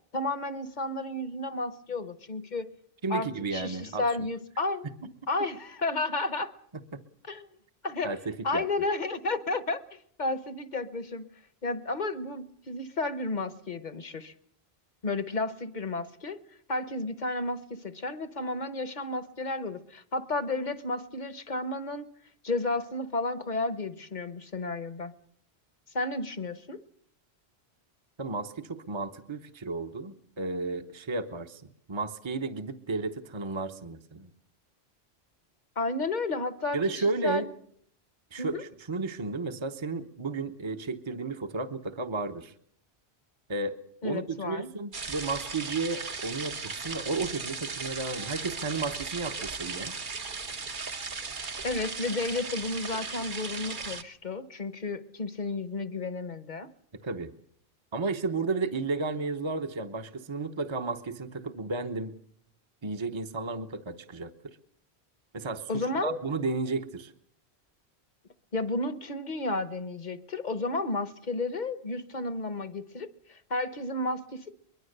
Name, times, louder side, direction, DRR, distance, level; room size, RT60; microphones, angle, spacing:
voice 1, 0.1-2.7 3.1-4.9 5.3-6.5 7.3-7.5 7.8-8.1 8.4-11.3 11.6-14.3 15.0-16.4 16.7-22.0 22.4-25.1 25.9-26.8 35.8-37.5 38.4-38.6 44.0-44.7 51.6-56.7 65.7-66.2 68.5-74.5, left 2 dB, 45° left, 13 dB, 1.1 m, -32 dB
voice 2, 3.0-4.0 8.0-8.6 28.2-31.6 31.9-34.3 36.7-37.5 38.3-42.5 43.5-43.8 44.0-49.9 57.0-57.3 57.9-62.2 62.8-64.6 65.3-67.1, right 3 dB, 30° right, 7 dB, 1.0 m, -33 dB
sound 1, 44.9-54.0, right 4 dB, 50° right, 1.3 m, -37 dB
23.0 x 21.5 x 6.7 m, 0.65 s
omnidirectional pair, 1.1 m